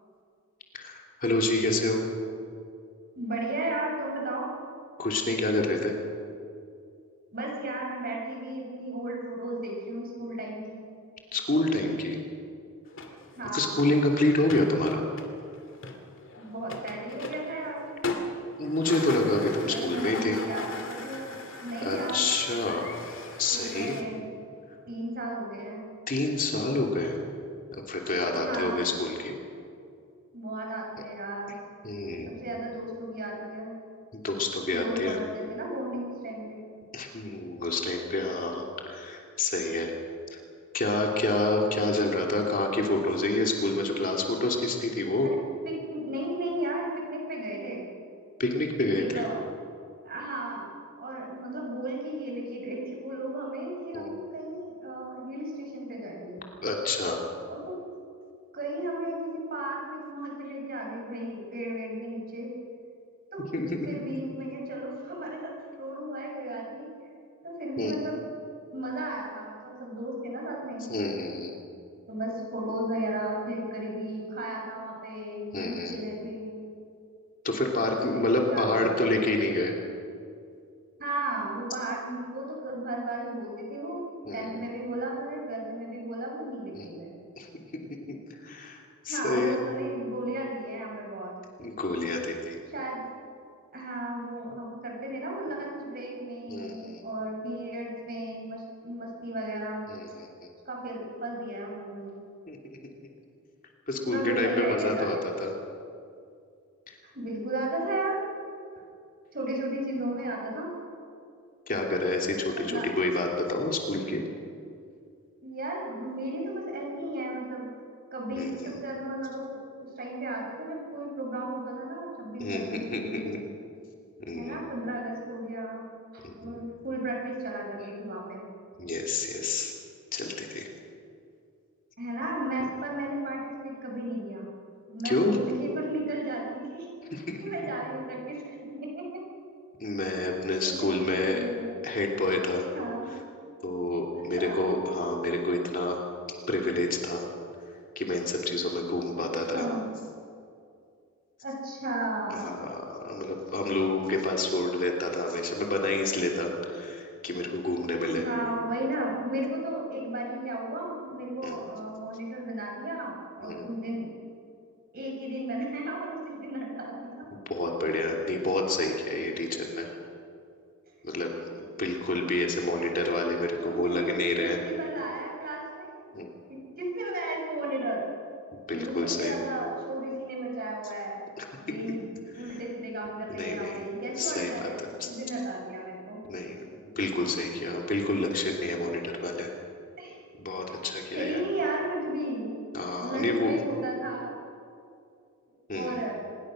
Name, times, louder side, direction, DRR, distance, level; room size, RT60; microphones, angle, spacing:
voice 1, 0.7-2.0 5.0-5.9 11.3-12.2 13.5-15.0 18.6-20.4 21.8-22.9 23.4-24.0 26.1-27.2 27.7-29.3 31.8-32.3 34.1-35.2 36.9-39.9 40.7-45.3 48.4-49.3 53.9-54.1 56.6-57.2 63.5-63.9 67.8-67.9 70.9-71.5 75.5-76.0 77.4-79.7 84.3-84.6 86.7-86.9 87.4-87.5 88.1-89.6 91.6-92.6 96.5-97.0 99.9-100.5 102.5-102.8 103.9-105.5 111.7-114.2 118.4-118.8 122.4-123.4 124.2-124.6 126.2-126.6 128.8-129.7 130.1-130.7 135.0-135.4 137.1-137.5 139.8-141.4 141.8-142.6 143.6-146.0 146.5-147.3 148.0-149.6 152.3-158.2 161.4-161.6 163.4-163.7 167.5-169.9 171.0-171.3 171.6-174.6 176.1-176.3 178.5-179.4 181.4-181.5 183.3-183.8 184.2-184.7 185.0-185.1 186.3-189.5 190.4-191.4 192.7-193.6 195.7-196.0, left 2 dB, 40° left, 1 dB, 3.0 m, -28 dB
voice 2, 3.2-4.5 7.3-10.8 13.4-13.8 16.4-17.9 19.6-22.2 23.5-24.3 24.9-25.8 28.3-28.9 30.3-31.5 32.2-33.7 34.7-36.6 45.2-45.4 45.6-47.8 48.9-49.4 50.0-50.7 50.9-56.4 57.5-57.8 58.5-62.5 63.3-63.4 63.8-66.9 67.4-68.2 68.7-70.9 72.1-76.6 78.0-79.1 81.0-84.0 84.3-87.1 89.1-91.3 92.7-93.0 93.7-99.8 100.6-102.2 104.0-105.3 107.0-108.2 109.3-110.7 112.7-112.9 115.4-117.7 118.1-123.4 124.3-128.4 132.0-134.5 134.9-136.9 137.4-139.2 140.6-141.7 142.7-143.1 144.2-144.6 149.1-149.2 149.5-149.8 151.4-152.5 158.1-164.1 164.9-167.1 172.7-173.2 173.7-176.2 176.5-178.0 178.7-181.2 181.6-182.1 182.3-186.2 190.0-190.2 190.7-190.9 191.1-192.5 193.0-194.4 195.7-196.1, right 1 dB, 45° right, 0 dB, 6.6 m, -34 dB
sound 1, 12.9-24.0, left 3 dB, 60° left, 2.6 m, -39 dB
25.5 x 21.0 x 6.5 m, 2.4 s
head